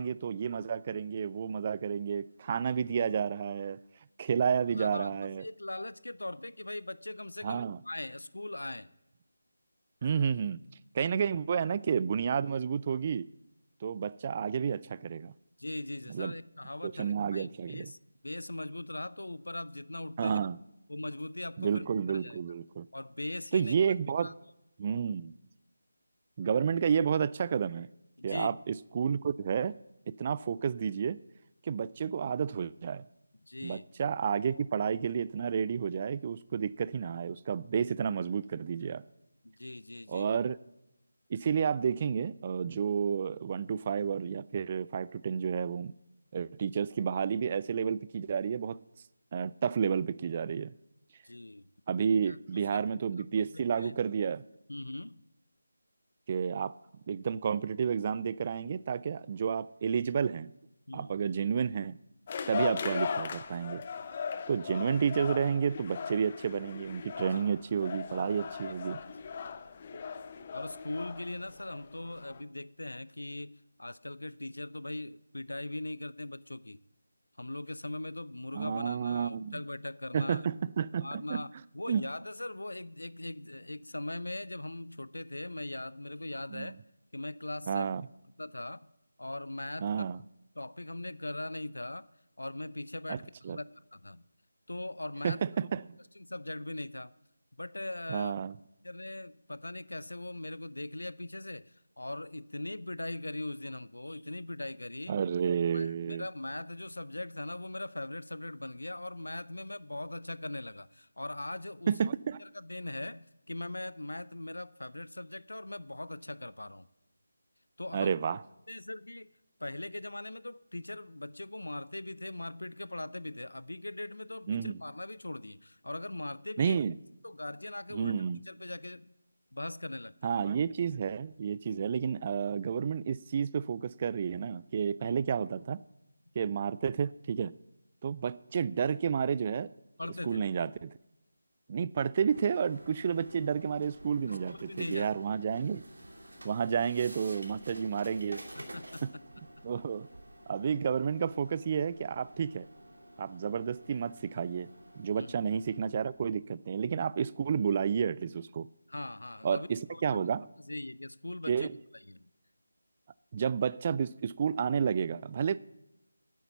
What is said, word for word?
तो ये मज़ा करेंगे, वो मज़ा करेंगे, खाना भी दिया जा रहा है, खिलाया भी जा रहा है। एक लालच के तौर पे कि भाई बच्चे कम से कम हाँ। आए, स्कूल आए। हुँ, हुँ, हुँ। कहीं न कहीं वो है ना कि बुनियाद मज़बूत होगी, तो बच्चा आगे भी अच्छा करेगा। जी, जी, जी सर, मतलब एक कहावत है क्वेश्चन में कि आगे भाई अच्छा बेस करेगा। बेस मजबूत रहा तो ऊपर आप जितना उठाएँ, हाँ, वो मजबूती आपको बिल्कुल, बिल्कुल बिल्कुल, मिलेगा बिल्कुल। और बेस तो ही ये एक मजबूत बहुत रहा। हुँ, गवर्नमेंट का ये बहुत अच्छा कदम है कि जी, आप स्कूल को जो है इतना फ़ोकस दीजिए कि बच्चे को आदत हो जाए। जी, बच्चा आगे की पढ़ाई के लिए इतना रेडी हो जाए कि उसको दिक्कत ही ना आए, उसका बेस इतना मज़बूत कर दीजिए आप। जी, जी, जी। और इसीलिए आप देखेंगे अ, जो वन टू फ़ाइव और या फिर फ़ाइव टू टेन जो है वो अ, टीचर्स की बहाली भी ऐसे लेवल पे की जा रही है, बहुत अ, टफ लेवल पे की जा रही है। जी। अभी बिहार में तो बीपीएससी लागू कर दिया है हुँ, हुँ। कि आप एकदम कॉम्पिटिटिव एग्जाम देकर आएंगे ताकि जो आप एलिजिबल हैं, हुँ। आप अगर जेन्युइन हैं तभी आप क्वालिफाई कर पाएंगे। तो जेन्युइन टीचर्स रहेंगे तो बच्चे भी अच्छे बनेंगे, उनकी ट्रेनिंग अच्छी होगी, पढ़ाई अच्छी होगी। और स्कूल के लिए ना सर हम तो अभी देखते हैं कि आजकल के टीचर तो भाई पिटाई भी नहीं करते बच्चों की। हम लोग के समय में तो मुर्गा बनाना, हाँ। उठक बैठक करना, मारना। वो याद है सर, वो एक एक एक एक समय में जब हम छोटे थे, मैं याद मेरे को याद है कि मैं क्लास सेवन हाँ, पढ़ता था और मैथ का हाँ। टॉपिक हमने करा नहीं था और मैं पीछे बैठ के अच्छा। हल्ला कर रहा था। तो और मैथ तो इंटरेस्टिंग सब्जेक्ट भी नहीं था, बट हाँ। टीचर ने पता नहीं कैसे वो मेरे को देख लिया पीछे से और इतनी पिटाई करी उस दिन, हमको इतनी पिटाई करी। अरे। मैं मेरा मैथ जो सब्जेक्ट था ना वो मेरा फेवरेट सब्जेक्ट बन गया और मैथ में मैं बहुत अच्छा करने लगा। और आज उस टीचर का दिन है कि मैं मैं मैथ मेरा फेवरेट सब्जेक्ट है और मैं बहुत अच्छा कर पा रहा हूँ। तो अरे हम वाह। देखते हैं सर कि पहले के जमाने में तो टीचर बच्चे को मारते भी थे, मारपीट के पढ़ाते भी थे। अभी के डेट में तो टीचर हम्म। मारना भी छोड़ दिए और अगर मारते भी हैं नहीं। तो गार्जियन आके उल्टा हम्म। टीचर पे जाके बहस करने लगते हैं। हाँ, ये चीज है, ये चीज है, लेकिन गवर्नमेंट इस चीज पे फोकस कर रही है ना कि पहले क्या होता था कि मारते थे, ठीक है, तो बच्चे डर के मारे जो है पढ़ते स्कूल थे। नहीं जाते थे। नहीं, पढ़ते भी थे और कुछ बच्चे डर के मारे स्कूल भी नहीं जाते भी थे नहीं कि यार जाते। वहां जाएंगे, वहां जाएंगे तो मास्टर जी मारेंगे। तो अभी गवर्नमेंट का फोकस ये है कि आप ठीक है, आप जबरदस्ती मत सिखाइए। जो बच्चा नहीं सीखना चाह रहा कोई दिक्कत नहीं है, लेकिन आप स्कूल बुलाइए एटलीस्ट उसको। हाँ, हाँ, और अभी इसमें क्या होगा गवर्नमेंट का फोकस यही है कि स्कूल कि बच्चे को बुलाइए। जब बच्चा बिस- स्कूल आने लगेगा, भले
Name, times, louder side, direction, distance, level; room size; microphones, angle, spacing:
voice 1, 0.0-3.8 4.2-5.4 7.4-7.8 10.0-10.6 10.9-13.3 13.8-15.3 16.1-16.3 16.8-17.9 20.2-20.6 21.6-22.9 23.5-24.3 24.8-25.3 26.4-27.9 28.2-29.8 30.1-31.2 31.7-33.1 33.6-39.0 40.1-40.6 41.3-45.9 46.3-48.8 49.3-50.7 51.9-54.4 56.3-56.7 57.1-60.5 60.9-62.0 62.5-63.8 64.5-69.0 78.5-79.6 80.1-81.4 81.9-82.0 86.5-86.7 87.7-88.0 89.8-90.2 93.1-93.2 93.4-93.6 95.2-95.8 98.1-98.5 105.1-106.3 111.9-112.4 117.9-118.4 124.5-124.8 126.6-127.0 127.9-128.4 130.2-135.8 136.4-137.5 138.0-139.7 140.3-140.9 141.7-145.8 146.4-148.4 149.0-149.1 149.6-150.1 150.5-152.7 153.2-154.7 155.0-158.7 159.4-160.5 161.5-161.7 163.3-165.6, right 7 dB, 30° right, 0.3 m, -31 dB
voice 2, 4.7-8.9 15.6-18.0 18.2-20.4 20.9-21.9 22.1-22.4 22.9-23.7 24.2-24.3 28.2-28.6 33.4-33.9 34.5-34.6 37.9-38.0 39.4-40.3 51.2-51.7 52.3-52.8 53.2-54.0 54.7-55.2 60.9-61.2 67.3-67.4 69.9-70.0 70.5-76.8 77.4-80.4 81.0-86.8 87.1-87.9 88.4-88.9 89.2-89.9 90.6-92.1 92.4-94.2 94.7-95.4 96.2-97.1 97.6-98.3 98.8-105.2 105.7-111.9 112.4-116.9 117.8-118.2 118.7-119.3 119.6-126.8 127.2-129.1 129.5-130.3 135.0-135.1 140.0-140.4 144.5-145.1 148.5-149.1 149.6-149.7 155.2-155.4 158.9-160.3 160.6-161.7 162.1-162.3, left 1 dB, 80° left, 0.5 m, -40 dB
sound 1, 62.3-72.4, left 6 dB, 30° left, 0.7 m, -38 dB
sound 2, 142.3-156.2, right 1 dB, 75° right, 2.4 m, -51 dB
9.7 x 9.3 x 7.1 m
figure-of-eight pair, 160°, 0 cm